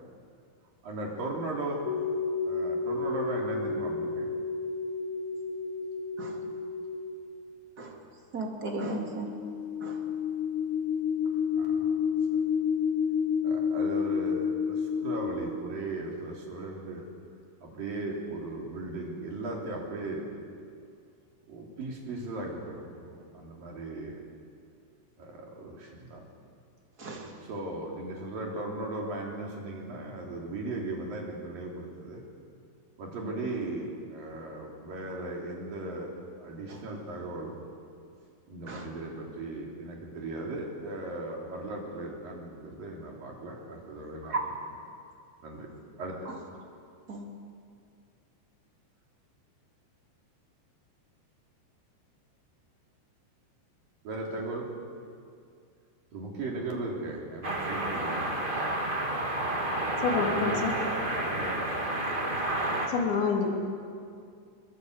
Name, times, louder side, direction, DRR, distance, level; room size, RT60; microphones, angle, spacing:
voice 1, 0.8-1.8 2.5-4.3 11.5-11.9 13.4-17.0 17.6-20.3 21.5-24.2 25.2-26.2 27.5-32.2 33.0-36.1 36.4-37.5 38.5-44.3 45.4-45.7 46.0-46.3 54.0-54.7 56.1-58.3 60.2-60.6 61.2-62.1, right 2 dB, 50° right, -1 dB, 5.1 m, -37 dB
sound 1, 1.8-7.4 8.9-15.3, left 6 dB, 50° left, 1.8 m, -30 dB
voice 2, 8.3-9.3 9.8-10.0 27.0-27.4 36.7-36.8 38.7-38.9 44.2-44.5 46.2-46.4 47.1-47.3, right 2 dB, 25° right, 0 dB, 2.7 m, -35 dB
sound 2, 57.4-62.9, right 1 dB, 80° right, 0.4 m, -30 dB
voice 3, 60.0-60.7 62.9-63.5, left 5 dB, 75° left, -1 dB, 5.3 m, -27 dB
23.5 x 21.5 x 8.2 m, 2.3 s
omnidirectional pair, 5.3 m